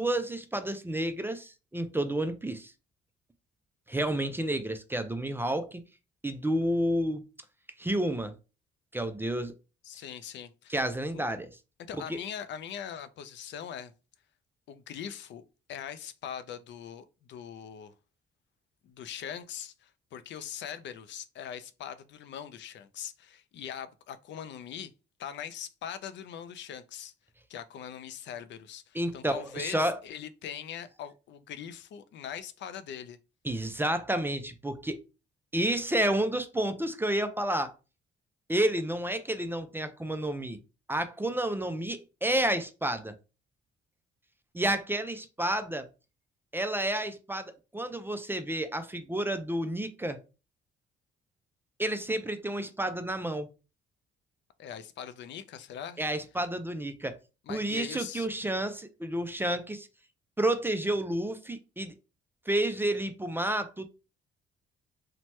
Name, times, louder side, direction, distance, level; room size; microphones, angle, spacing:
voice 1, 0.0-2.7 3.9-5.8 6.2-7.2 7.8-8.3 8.9-9.5 10.7-11.5 12.1-12.2 28.9-30.0 33.4-35.0 35.5-37.7 38.5-40.6 40.9-43.1 44.5-45.9 46.5-50.2 51.8-53.5 56.0-57.2 57.5-59.9 60.4-61.9 62.5-63.9, right 1 dB, 10° right, 0.3 m, -30 dB
voice 2, 9.8-10.7 11.1-11.2 11.9-13.9 14.7-15.4 15.7-17.9 18.8-24.9 25.2-27.1 27.5-33.2 54.6-56.0 57.5-58.3, left 9 dB, 65° left, 0.4 m, -41 dB
2.8 x 2.2 x 3.1 m
cardioid pair, 90°, 20 cm